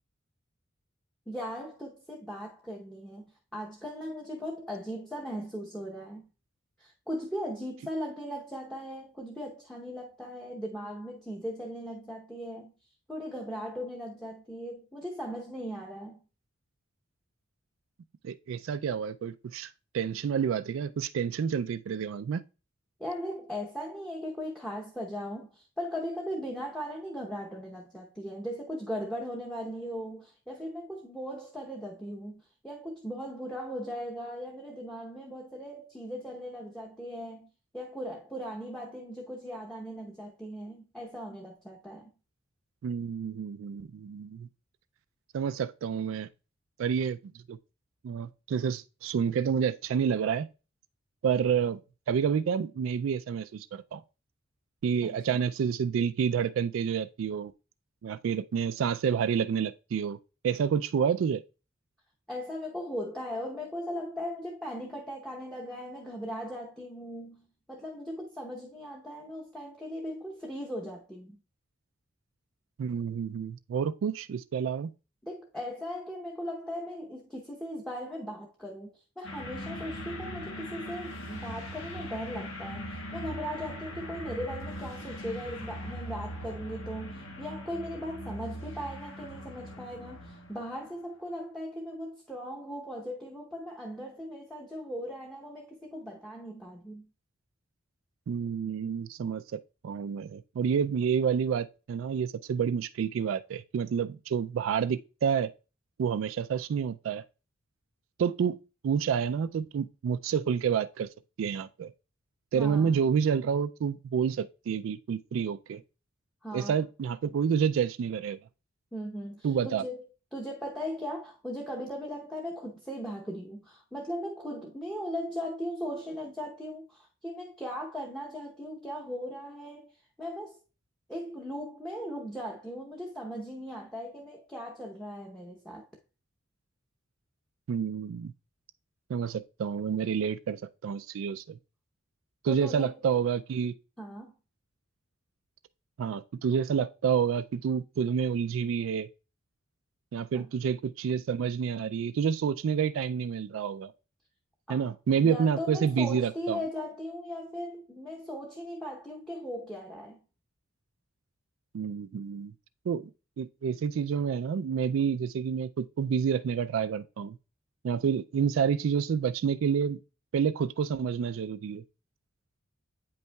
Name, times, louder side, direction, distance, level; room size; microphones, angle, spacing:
voice 1, 1.3-6.2 6.8-12.7 13.1-16.2 23.0-37.5 37.7-42.1 55.0-55.4 62.3-71.4 75.2-97.1 112.5-112.9 116.4-116.8 118.9-120.0 120.3-129.9 130.2-130.6 131.1-135.9 142.5-143.0 144.0-144.3 150.3-150.4 154.7-154.8 155.2-160.2, equal, 5° left, 0.8 m, -38 dB
voice 2, 18.2-19.7 19.9-22.4 42.8-44.5 45.3-46.3 46.8-47.6 48.0-50.5 51.2-51.8 52.1-54.0 54.8-57.5 58.0-60.2 60.4-61.4 72.8-74.9 98.3-105.5 106.0-107.2 108.2-108.6 108.8-111.1 111.4-111.9 112.5-115.8 116.5-118.4 119.4-119.8 137.7-138.3 139.1-141.6 142.4-143.7 146.0-149.1 150.1-153.9 154.7-156.6 161.7-162.5 162.9-163.1 163.4-167.4 167.8-170.0 170.3-171.8, right 7 dB, 75° right, 0.3 m, -29 dB
sound 1, 79.2-90.7, equal, 75° left, 1.3 m, -40 dB
8.6 x 5.4 x 2.3 m
head